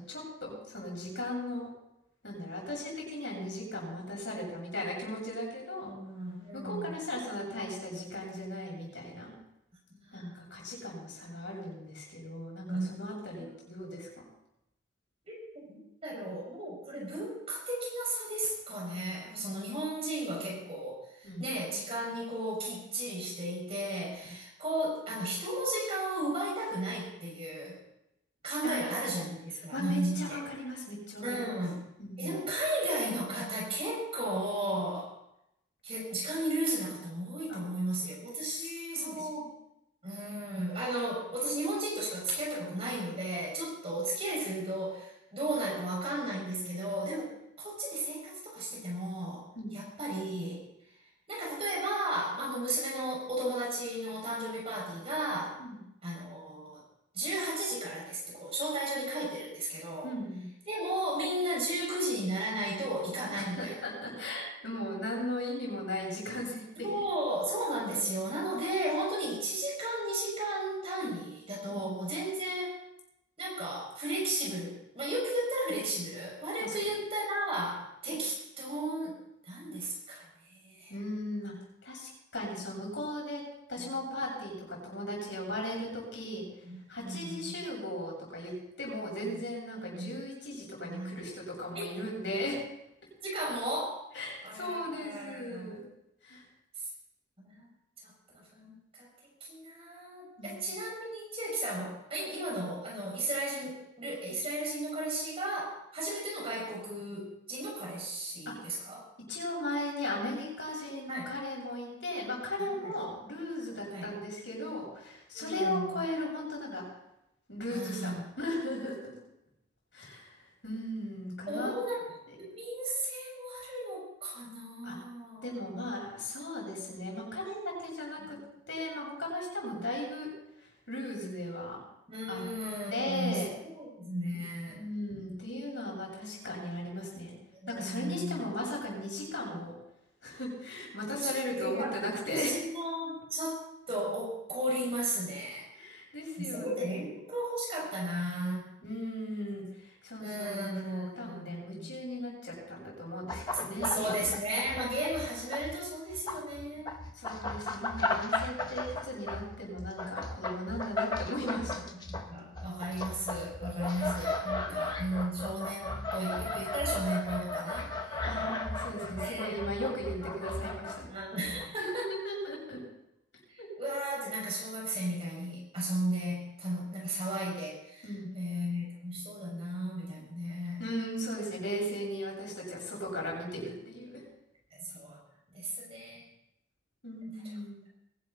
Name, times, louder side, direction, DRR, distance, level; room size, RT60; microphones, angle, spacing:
voice 1, 0.0-1.7 2.2-5.9 6.5-9.3 10.1-14.1 21.2-21.4 24.2-24.3 28.6-29.1 29.7-31.6 32.0-32.4 37.5-37.6 38.4-39.5 40.5-40.6 49.5-49.8 55.6-55.8 60.0-60.5 63.3-66.9 71.7-71.8 76.6-76.8 80.9-81.5 81.8-83.4 83.7-86.4 86.9-88.5 88.8-92.6 94.1-95.8 96.2-96.4 100.4-100.7 108.5-108.6 109.3-116.8 117.5-119.1 119.9-120.4 120.6-121.8 122.3-122.4 124.8-125.0 125.4-128.4 128.7-130.3 130.6-131.8 132.3-132.4 132.9-133.5 134.6-137.3 137.7-139.7 140.2-142.5 145.7-147.0 148.8-154.4 157.1-161.8 164.6-164.8 168.2-171.1 171.8-172.8 173.6-173.7 178.0-178.3 180.8-184.2 187.0-187.8, left 1 dB, 70° left, -3 dB, 7.4 m, -37 dB
voice 2, 5.8-7.0 9.9-10.1 12.7-13.1 13.4-13.5 15.2-15.4 15.7-27.8 28.4-30.4 31.2-31.8 32.2-35.1 35.8-39.5 40.0-49.5 49.7-50.6 51.3-55.6 56.0-56.8 57.1-60.1 60.7-63.7 66.8-72.8 73.4-79.2 79.4-80.9 83.8-83.9 86.6-87.5 89.2-89.4 89.9-90.1 90.8-91.3 91.7-91.9 93.2-94.0 94.4-95.8 97.4-97.6 98.0-99.1 99.4-109.0 111.1-111.3 112.6-112.9 113.9-114.1 115.3-116.0 117.7-118.2 121.5-122.0 122.4-125.5 126.7-127.1 128.2-128.3 132.1-134.8 137.6-138.5 141.2-142.0 142.3-145.7 146.4-148.7 150.2-152.0 153.8-156.9 162.1-168.3 169.1-169.6 170.2-170.3 171.1-172.1 173.5-178.1 178.3-180.9 184.7-185.2 185.5-186.2, right 1 dB, 30° right, -2 dB, 6.0 m, -35 dB
sound 1, 153.3-155.8 156.1-171.1 171.5-171.7, left 2 dB, 20° left, 1.0 m, -36 dB
22.5 x 12.0 x 4.1 m, 0.83 s
head